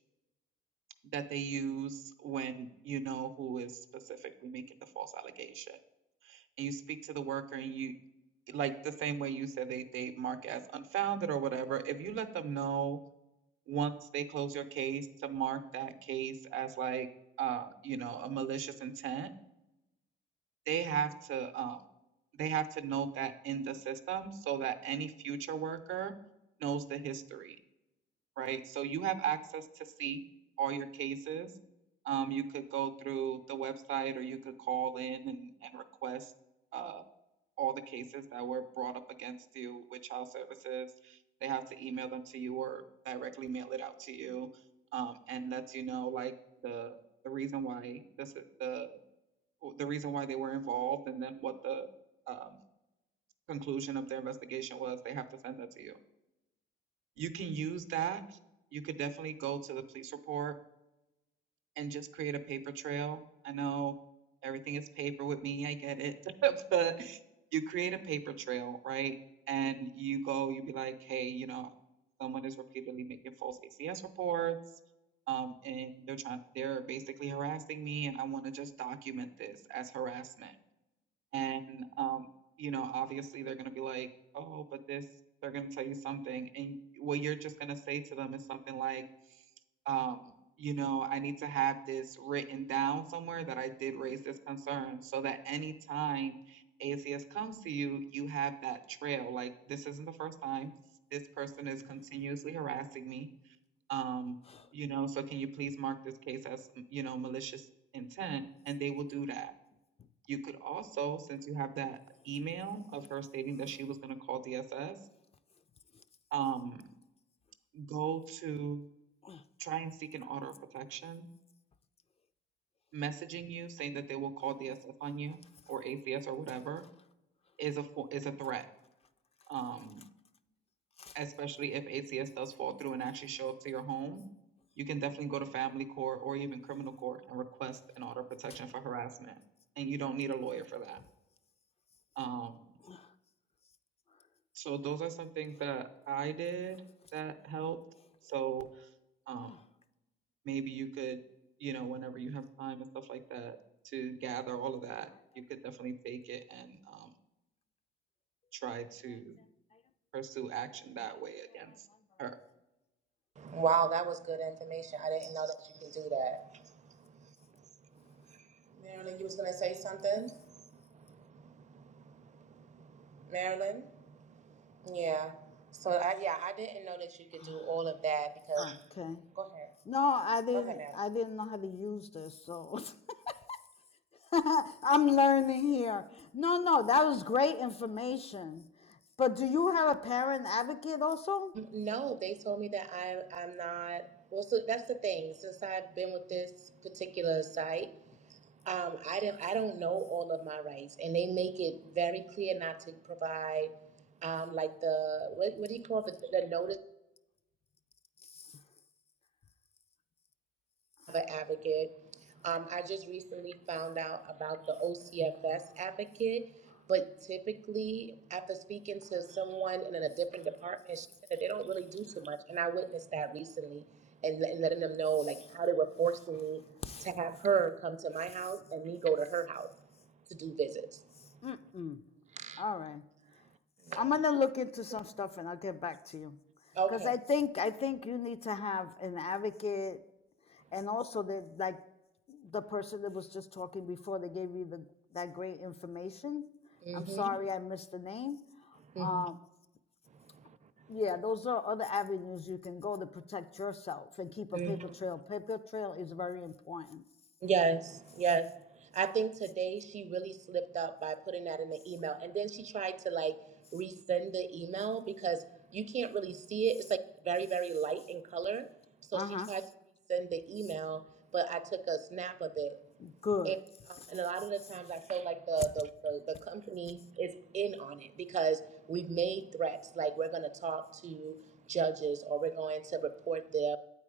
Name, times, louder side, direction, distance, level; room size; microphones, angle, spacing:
voice 1, 1.1-5.8 6.2-7.9 8.5-13.0 13.7-17.1 17.4-19.3 20.7-21.8 22.4-26.1 26.6-27.6 28.4-30.2 30.6-31.5 32.0-36.3 36.7-37.0 37.6-44.5 44.9-46.3 46.6-47.0 47.2-49.0 49.6-51.9 52.3-52.6 53.5-56.0 57.2-58.4 58.7-60.5 61.8-63.9 64.4-67.2 67.5-69.1 69.5-71.7 72.2-74.6 75.3-80.5 81.3-82.3 82.6-84.1 84.3-85.1 85.4-89.0 89.9-90.3 90.6-100.7 101.1-103.3 103.9-104.4 104.7-107.7 107.9-109.5 110.3-112.0 112.2-115.0 116.3-116.9 117.7-118.9 119.6-121.3 122.9-125.4 125.7-126.8 127.6-128.7 129.5-130.0 131.1-134.2 134.8-139.4 139.8-141.0 142.2-142.6 144.5-146.8 147.1-147.8 148.2-148.9 149.3-149.5 150.5-151.2 151.6-153.6 153.8-155.1 155.4-157.1 158.5-159.4 160.1-161.7 162.2-162.4, right 8 dB, 85° right, 0.6 m, -37 dB
voice 2, 163.4-166.7 167.1-167.3 168.3-168.4 168.8-178.8 179.4-179.7 180.8-180.9 191.6-196.5 196.8-197.9 198.3-203.7 204.2-206.8 211.1-212.0 212.4-216.5 216.9-223.9 224.2-226.6 227.1-229.7 230.3-231.0 232.4-232.6 233.9-234.0 236.7-237.1 246.8-247.3 248.9-249.3 250.3-250.6 254.5-254.9 257.4-258.5 258.8-263.4 263.7-265.5 265.7-267.0 267.2-268.7 269.1-269.2 269.5-269.6 270.1-271.0 271.3-272.8 273.5-273.6 273.9-278.6 278.9-283.8, right 6 dB, 35° right, 0.4 m, -35 dB
voice 3, 177.3-177.7 178.6-179.3 179.9-183.6 184.2-191.5 208.2-208.6 211.0-211.2 215.5-215.6 225.2-225.4 226.8-227.1 228.4-228.5 231.4-232.0 232.6-233.0 233.4-233.5 234.0-240.0 240.5-241.8 242.3-244.9 245.1-246.5 246.9-249.4 250.9-257.0 269.1-269.5 273.0-273.6 273.9-274.1 275.6-275.7, left 5 dB, 30° left, 0.4 m, -34 dB
8.3 x 4.3 x 4.9 m
cardioid pair, 90°, 20 cm